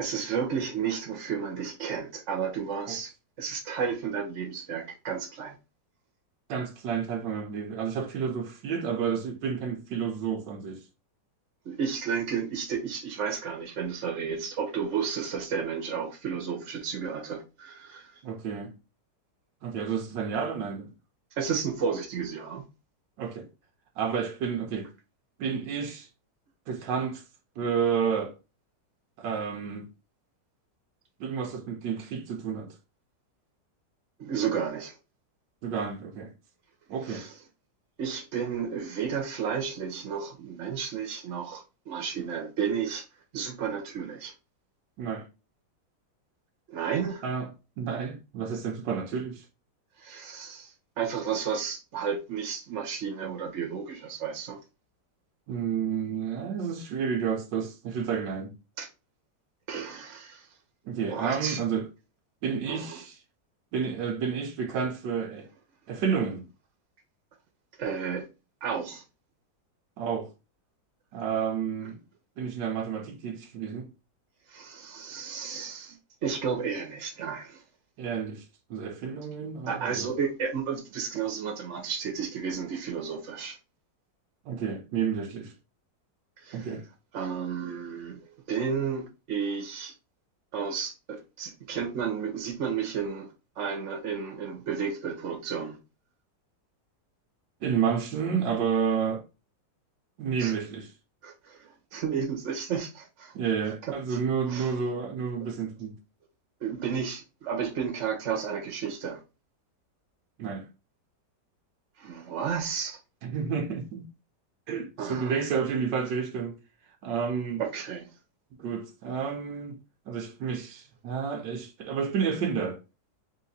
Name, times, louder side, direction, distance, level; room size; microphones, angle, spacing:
voice 1, 0.0-3.1 3.4-5.5 11.6-18.2 21.4-22.6 34.2-35.0 37.1-37.3 38.0-43.0 43.3-44.3 46.7-47.2 50.0-54.6 58.8-58.9 59.7-60.5 60.9-61.6 62.7-63.0 67.8-68.3 68.6-69.0 74.5-76.0 76.2-77.6 79.7-83.6 86.4-86.7 87.1-89.9 90.5-93.3 93.6-95.8 100.4-100.5 101.2-103.3 103.8-104.2 104.5-104.7 106.6-109.2 112.0-113.0 115.0-115.4 117.6-118.1, right 6 dB, 45° right, 1.3 m, -32 dB
voice 2, 6.5-10.8 18.2-18.7 19.6-20.9 23.2-23.5 24.0-24.9 25.4-26.1 26.7-27.2 27.6-28.3 29.2-29.9 31.2-32.7 35.6-36.3 36.9-37.2 45.0-45.2 47.2-47.5 47.8-49.4 55.5-58.5 60.9-61.8 62.4-63.2 63.7-65.5 65.9-66.4 70.0-70.3 71.1-72.0 72.4-73.9 78.0-78.4 78.7-80.1 84.5-85.5 86.5-86.8 97.6-99.2 100.2-100.9 103.3-106.0 110.4-110.7 113.2-114.1 114.7-116.6 117.0-117.6 118.6-119.8 120.1-122.8, right 6 dB, 80° right, 1.4 m, -30 dB
3.7 x 2.8 x 3.9 m
omnidirectional pair, 1.9 m